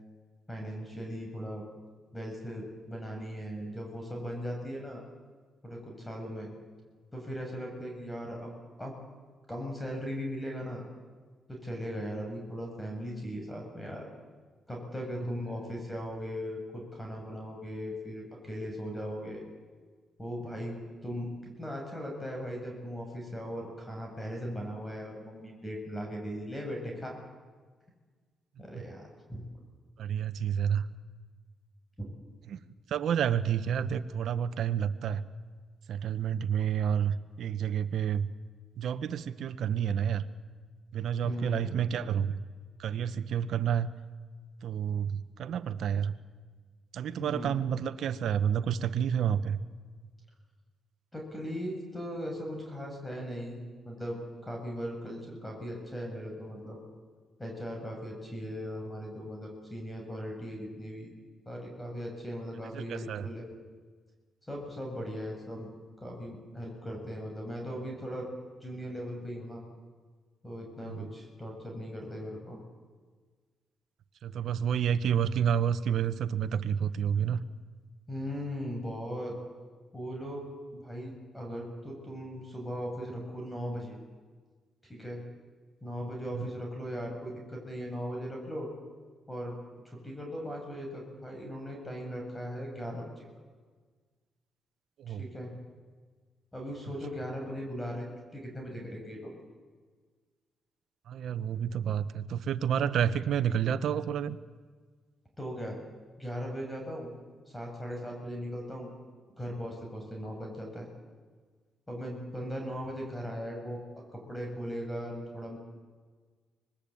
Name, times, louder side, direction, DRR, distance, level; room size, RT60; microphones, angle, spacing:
voice 1, 0.5-1.6 2.1-5.0 5.6-6.5 7.1-8.5 8.8-9.0 9.5-10.8 11.5-14.1 14.7-19.4 20.2-20.8 21.0-27.1 28.6-29.4 41.2-41.9 47.2-47.6 51.1-56.8 57.4-61.1 61.5-63.5 64.5-65.7 66.0-68.3 68.6-69.6 70.4-72.6 78.1-79.4 79.9-80.4 80.7-84.0 84.9-85.2 85.8-88.7 89.3-89.6 89.8-93.3 95.1-95.5 96.5-99.3 105.4-105.8 106.2-107.1 107.5-108.9 109.4-110.9 111.9-113.8 114.1-115.6, equal, 15° left, 1 dB, 7.6 m, -38 dB
voice 2, 30.0-30.9 32.5-32.6 32.9-35.2 35.9-38.3 38.8-40.2 40.9-42.4 42.8-43.9 44.6-46.1 46.9-49.6 62.7-63.3 70.8-71.0 74.2-77.4 86.3-86.5 95.0-95.2 101.1-104.4, right 8 dB, 75° right, 12 dB, 1.2 m, -29 dB
25.5 x 21.0 x 8.7 m, 1.5 s
cardioid pair, 70°, 0 cm